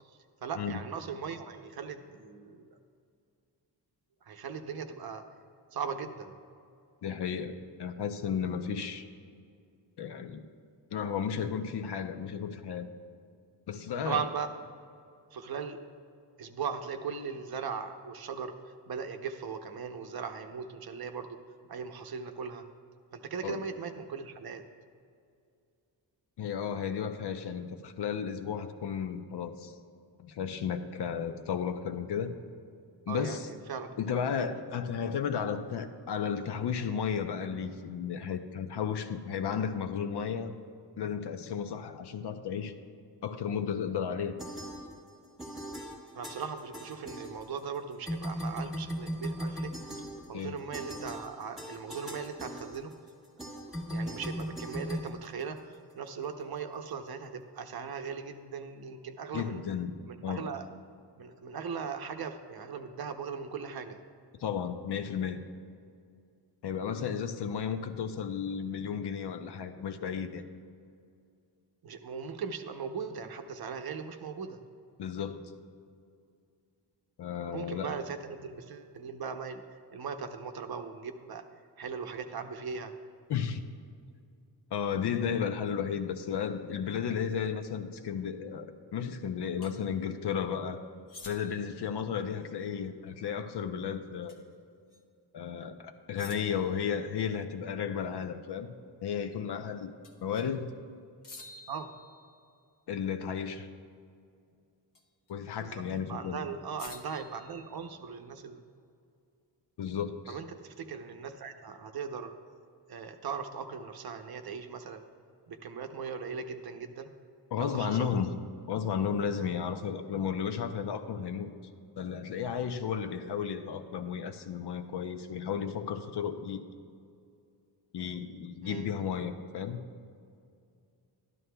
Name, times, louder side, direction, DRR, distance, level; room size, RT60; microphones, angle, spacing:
voice 1, 0.4-2.7 4.2-5.2 5.7-6.4 14.0-14.5 15.3-15.8 16.4-18.5 18.9-21.4 21.7-22.6 23.1-24.6 33.1-33.9 46.1-49.7 50.3-52.9 53.9-59.6 60.0-60.6 61.2-64.0 71.8-74.6 77.5-81.4 81.8-82.9 101.7-101.9 105.6-105.8 106.1-108.6 110.3-112.3 112.9-115.0 115.5-117.1 117.6-118.1 128.6-128.9, right 6 dB, 55° right, 6 dB, 0.7 m, -39 dB
voice 2, 7.0-9.1 10.0-10.4 10.9-12.9 13.7-14.2 23.4-23.6 26.4-29.8 30.2-32.3 33.1-33.5 34.0-40.5 41.0-42.7 43.2-44.4 50.3-50.6 59.3-59.9 60.2-60.5 64.4-65.4 66.6-70.4 75.0-75.4 77.2-77.9 83.3-83.6 84.7-90.8 91.2-94.4 95.3-98.7 99.0-99.9 100.2-100.7 102.9-103.7 105.3-106.4 109.8-110.4 117.5-118.4 118.7-121.5 122.0-126.6 127.9-129.8, left 7 dB, 65° left, 8 dB, 0.7 m, -33 dB
sound 1, 44.4-45.1 45.4-47.8 48.0-55.9, equal, ahead, 1.4 m, -39 dB
sound 2, 89.6-89.8 91.1-91.7 94.3-94.5 94.9-95.0 96.2-96.8 100.0-100.6 101.2-102.6 104.9-105.3 106.8-108.2, left 3 dB, 45° left, 1.1 m, -51 dB
12.5 x 11.0 x 2.2 m, 2.4 s
wide cardioid pair, 115°, 44 cm